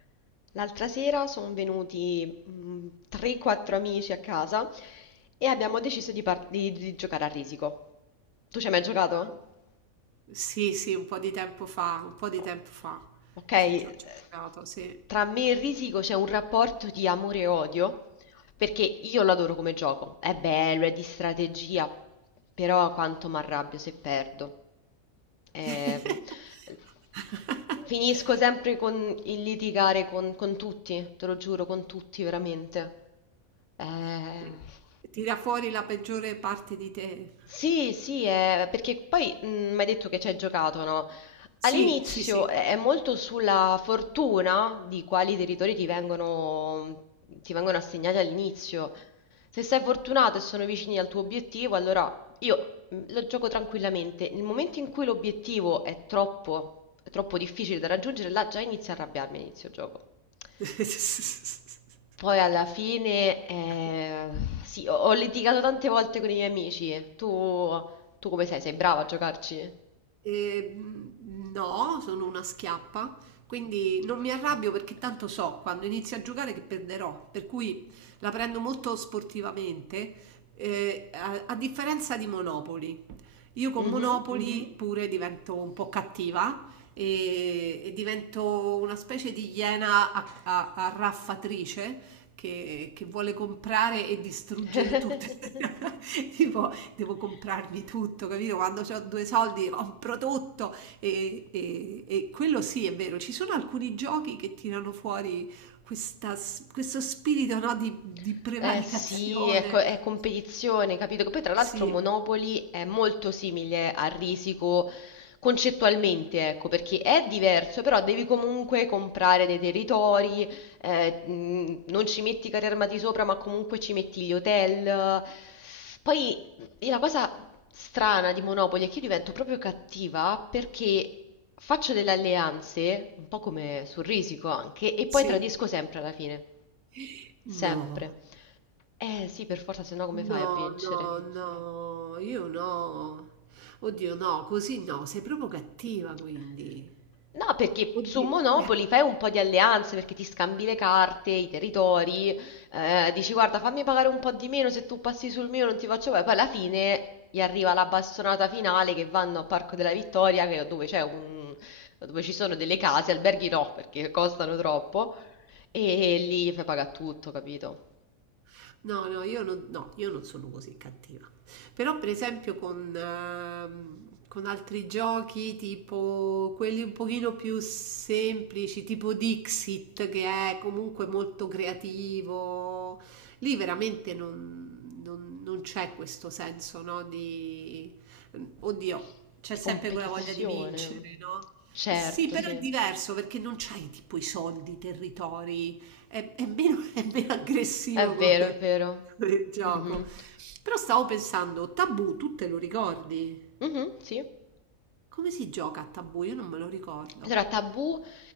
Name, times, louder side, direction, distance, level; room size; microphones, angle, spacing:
voice 1, 0.5-5.1 5.4-7.7 8.5-9.3 13.5-14.2 15.1-17.9 18.6-20.0 20.2-21.9 22.6-24.5 25.5-26.0 26.7-26.8 27.9-32.9 33.8-34.8 37.5-47.0 47.3-49.0 49.5-52.1 52.4-52.6 52.9-56.7 57.1-59.9 62.2-67.8 68.2-69.7 83.8-84.2 94.7-95.2 95.4-95.6 108.6-127.3 127.7-131.1 131.6-136.4 137.5-138.1 139.0-141.1 147.3-157.0 157.3-165.2 165.7-167.8 189.7-189.8 190.2-191.0 191.7-192.2 192.5-192.6 198.0-199.0 199.8-200.0 203.6-204.2 207.2-208.3, left 8 dB, 65° left, 0.9 m, -27 dB
voice 2, 10.3-13.0 14.3-15.0 25.6-26.2 26.5-26.7 27.1-27.9 34.4-34.6 35.1-37.3 41.6-42.4 60.6-61.8 70.2-109.8 111.6-112.0 135.1-135.4 136.9-138.1 140.1-143.3 143.5-146.9 147.9-148.7 168.5-189.1 189.4-191.4 191.7-198.5 199.2-203.4 205.1-207.3, right 9 dB, 80° right, 1.2 m, -32 dB
13.0 x 9.2 x 6.0 m
omnidirectional pair, 1.5 m